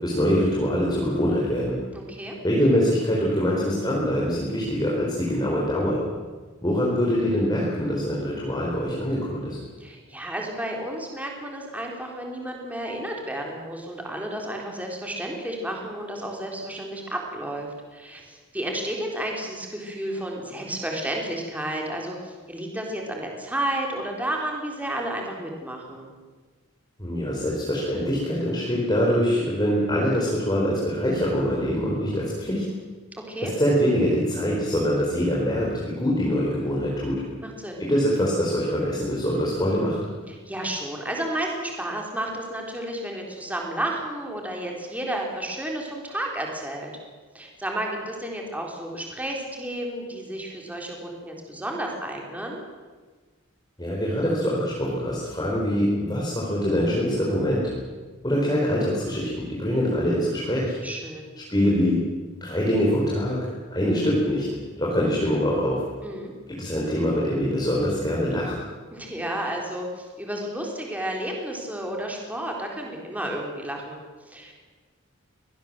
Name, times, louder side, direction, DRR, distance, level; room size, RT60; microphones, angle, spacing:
voice 1, 0.0-1.8 2.4-6.0 6.6-9.6 27.0-32.6 33.6-37.2 37.9-40.0 53.8-57.7 58.2-60.8 61.5-62.0 62.4-63.4 63.7-64.5 64.8-65.8 66.5-68.5, equal, 20° left, -5 dB, 4.5 m, -24 dB
voice 2, 1.9-2.4 9.8-26.1 33.3-33.5 37.4-37.8 40.3-46.9 47.3-52.6 60.8-61.3 66.0-66.3 68.9-74.5, right 1 dB, 10° right, 0 dB, 3.9 m, -32 dB
24.0 x 19.0 x 7.6 m, 1.4 s
head